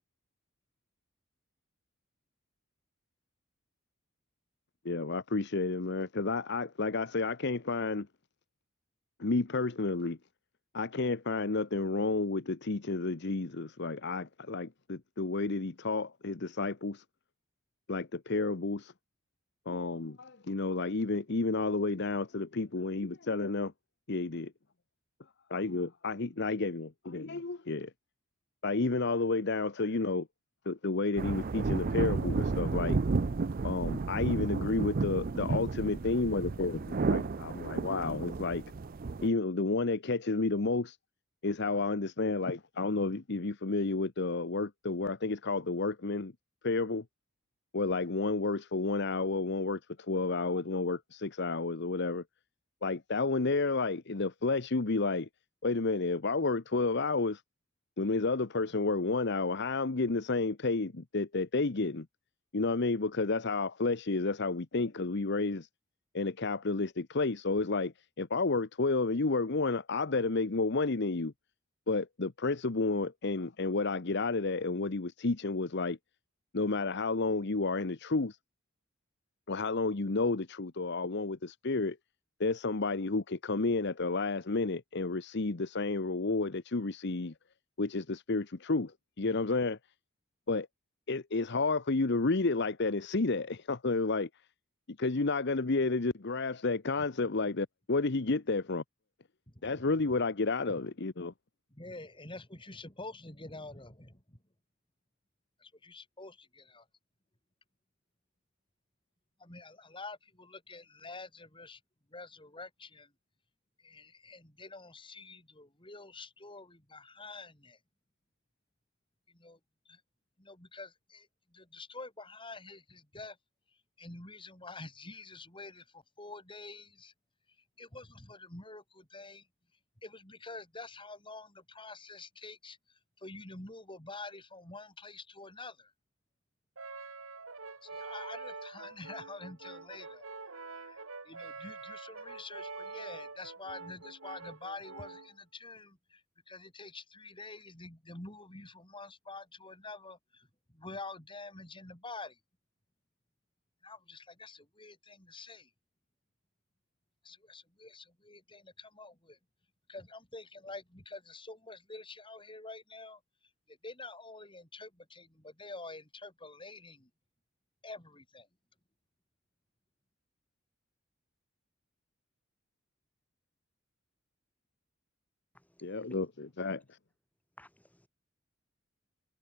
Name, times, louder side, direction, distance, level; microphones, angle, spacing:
voice 1, 4.8-8.1 9.2-10.2 10.7-17.0 17.9-18.9 19.7-23.7 24.1-24.5 25.5-27.9 28.6-30.3 30.7-33.0 33.6-38.6 39.2-41.0 41.4-46.3 46.6-47.0 47.7-49.8 50.1-52.2 52.8-55.3 55.6-57.4 58.0-62.1 62.5-65.7 66.1-71.3 71.9-76.0 76.5-78.4 79.5-82.0 82.4-87.3 87.8-89.8 90.5-90.7 91.1-94.3 95.0-98.8 99.6-101.3 175.8-177.0, left 3 dB, 55° left, 0.9 m, -31 dB
sound 1, 31.2-39.3, right 4 dB, 45° right, 0.5 m, -32 dB
voice 2, 99.5-100.2 100.6-100.8 101.7-104.4 105.6-106.9 109.4-111.8 112.1-113.1 113.8-117.8 119.3-119.6 119.9-120.0 120.4-123.4 124.0-127.1 127.8-129.5 130.0-135.9 137.8-152.4 153.8-155.7 157.2-159.4 159.9-163.2 163.7-167.1 167.8-168.5, left 3 dB, 25° left, 5.6 m, -47 dB
Brass instrument, 136.8-145.3, right 4 dB, 85° right, 3.4 m, -45 dB
voice 3, 175.5-176.1 177.6-178.1, left 1 dB, 5° left, 3.3 m, -60 dB
head